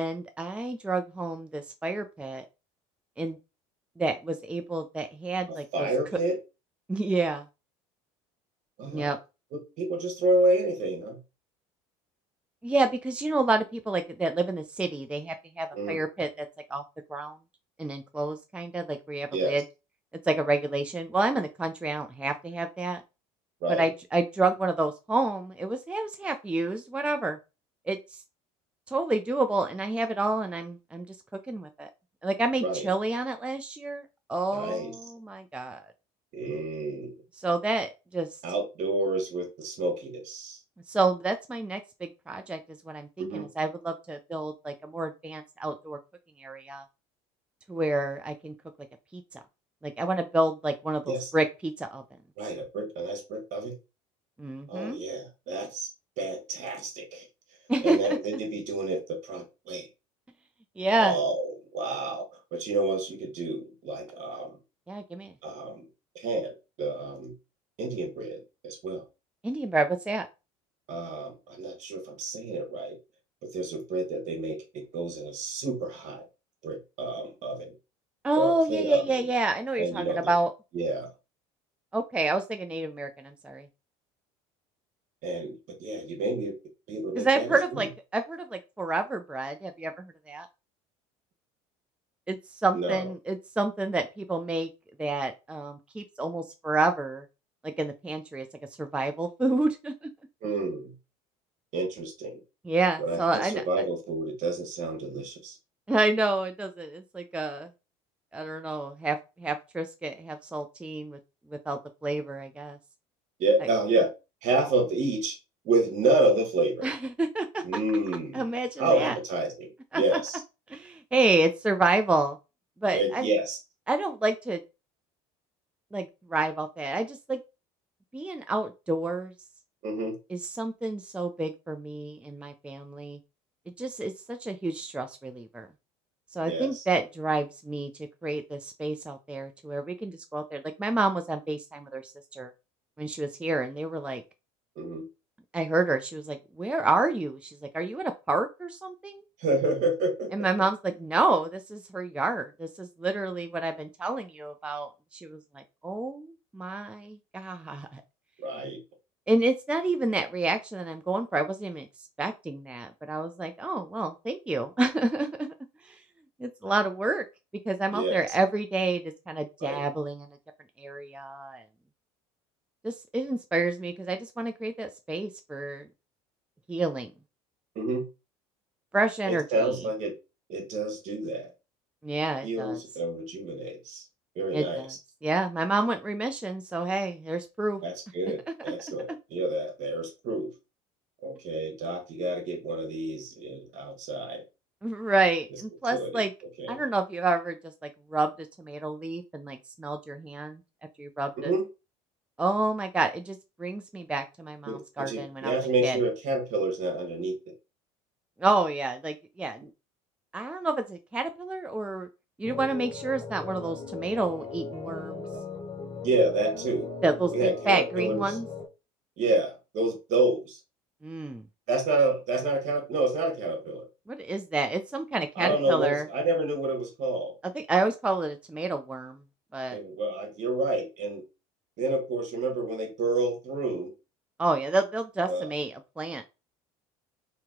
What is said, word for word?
And I drug home this fire pit and that was able that had, A like, those fire coo pit? Yeah. Uh-huh. Yep. Well, people just throw away anything, huh? Yeah, because, you know, a lot of people, like, that live in the city, they have to have a Mm, fire pit that's, like, off the ground and enclosed kinda, like, where you have a yes, lid. It's like a regulation. Well, I'm in the country, I don't have to have that, but I right. d I drug one of those home. It was it was half used, whatever. It's totally doable, and I have it all, and I'm I'm just cooking with it. Like, I made Right. chili on it last year. Nice. Oh my god. Mm. So that just Outdoors with the smokiness. So that's my next big project is what I'm thinking is Mhm. I would love to build like a more advanced outdoor cooking area to where I can cook like a pizza. Like I want to build like one of those Yes, brick pizza ovens. right, a brick a nice brick oven. Oh, Mhm. yeah, that's fantastic. And that then you'd be doing it the prompt way. Yeah. Oh, wow. But you know what else you could do? Like, um Yeah, give me um, pan, the, um, Indian bread as well. Indian bread. What's that? Um, I'm not sure if I'm saying it right, but there's a bread that they make. It goes in a super hot brick um, oven or a Oh, yeah, clay yeah, yeah, oven, yeah. I know what you're and you talking know the about. yeah, Okay, I was thinking Native American. I'm sorry. and but yeah, you may be, be able to Cuz make I've that heard as of well. like I've heard of like forever bread. Have you ever heard of that? It's something No, it's something that people make that, um, keeps almost forever, like, in the pantry, it's like a survival food. hmm, interesting. Yeah, When I so think I kn I survival food, it doesn't sound delicious. I know it doesn't it's like a I don't know, half half Triscuit, half saltine with without the flavor, I guess. Yeah, I oh yeah, half of each with none of the flavor. Mmm, Imagine how that. appetizing. Yes, Hey, it's survival, but and I yes. I don't like to, like, thrive off that. I just like being outdoors Mhm. is something so big for me and my family. It just it's such a huge stress reliever. So I think Yes. that drives me to create this space out there to where we can just go out there. Like my mom was on FaceTime with her sister when she was here and they were like Mhm. I heard her. She was like, "Where are you?" She's like, "Are you at a park or something?" And my mom's like, "No, this is her yard. This is literally what I've been telling you about." She was like, "Oh my god." Right. And it's not even that reaction that I'm going for. I wasn't even expecting that, but I was like, "Oh, well, thank you." It's a lot of work because I'm out there Yes. every day just kinda Right. dabbling in a different area and just it inspires me because I just wanna create that space for healing, Mhm. fresh It sounds energy. like it it does do that. Yeah, it Heals does. and rejuvenates. Very It nice. does. Yeah, my mom went remission, so hey, there's proof. That's good. Excellent. Yeah, that there's proof. Okay, doc, you gotta get one of these in outside. Right, This and plus, utility. like, I Okay. don't know if you've ever just, like, rubbed a tomato leaf and, like, smelled your hand after you rubbed it. Mhm. Oh my god, it just brings me back to my But mom's but you garden when you I have was a to make sure kid. a caterpillar's not underneath it. Oh, yeah, like, yeah, n I don't know if it's a caterpillar or you wanna make sure it's not one of those tomato eating worms, Yeah, that too. that those We big had fat green caterpillars. ones. Yeah, those those. Mm. That's not a that's not a caterp no, it's not a caterpillar. What is that? It's some kinda I don't know what it's caterpillar. I never knew what it was called. I think I always call it a tomato worm, but And well, I, you're right. And then of course, remember when they burrow through, oh, yeah, they'll they'll uh, decimate a plant.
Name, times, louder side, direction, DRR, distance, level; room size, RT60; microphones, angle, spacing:
voice 1, 0.0-2.4 3.2-3.4 4.0-5.9 6.9-7.4 8.9-9.2 12.6-16.8 17.1-17.4 17.8-19.6 20.3-23.0 23.7-27.4 27.9-28.0 28.9-31.2 31.5-31.9 32.2-35.8 37.4-38.3 40.9-42.6 42.9-46.0 46.4-46.8 47.7-48.5 49.1-49.2 49.8-52.0 54.4-55.0 57.7-58.0 60.8-61.2 64.9-65.3 69.4-70.3 78.2-80.5 81.9-83.7 87.1-90.5 92.3-94.7 95.0-97.2 97.6-98.5 98.8-100.1 102.6-103.6 105.9-107.7 108.3-111.2 111.5-112.8 116.8-117.6 118.3-119.1 119.9-120.2 120.7-122.4 122.8-123.3 123.9-124.6 125.9-127.4 128.1-129.3 130.3-133.2 133.8-135.7 136.3-137.9 138.2-142.5 143.0-144.2 145.5-149.2 150.3-158.0 159.3-161.9 162.2-165.5 166.4-167.2 167.7-170.3 170.8-171.6 172.8-175.9 176.7-177.1 178.9-179.8 182.0-182.8 184.5-184.9 185.2-187.8 194.8-196.3 196.7-197.6 197.8-200.6 201.0-201.5 202.4-205.5 205.8-206.0 208.4-209.7 210.3-212.1 212.4-215.3 217.0-218.5 221.0-221.4 224.1-226.0 227.5-229.2 229.5-229.8 234.4-236.2, right 2 dB, 10° right, 6 dB, 0.4 m, -29 dB
voice 2, 5.5-6.4 8.8-9.1 9.5-11.2 15.7-16.0 19.3-19.6 23.6-23.9 32.6-32.9 34.5-34.9 36.3-37.2 38.4-40.6 43.2-43.5 51.1-51.3 52.4-53.8 54.7-55.9 56.2-57.2 57.8-59.9 61.0-64.6 65.4-65.9 66.1-67.3 67.8-69.0 70.9-73.0 73.4-76.2 76.6-77.7 78.3-79.0 79.8-80.3 80.7-81.1 85.2-86.5 86.9-87.8 92.7-93.1 100.4-100.9 101.7-102.4 103.0-105.6 113.4-114.1 114.4-115.4 115.6-116.9 117.6-118.5 118.8-120.4 122.9-123.6 129.8-130.1 136.5-136.8 144.8-145.1 149.4-150.3 158.4-158.8 167.9-168.4 169.6-169.8 177.7-178.0 179.3-180.1 180.5-181.5 182.4-184.0 184.4-185.0 187.8-190.5 191.2-194.4 195.9-196.2 196.6-196.8 201.4-201.6 204.7-207.4 216.0-216.9 217.3-218.4 219.2-220.6 221.7-223.9 225.3-227.3 229.7-231.2 231.8-233.9 235.3-235.5, right 2 dB, 60° right, 5 dB, 1.2 m, -29 dB
sound 1, 212.4-218.7, left 4 dB, 30° left, 1.0 m, -38 dB
2.9 x 2.8 x 3.6 m, 0.28 s
supercardioid pair, 100°, 14 cm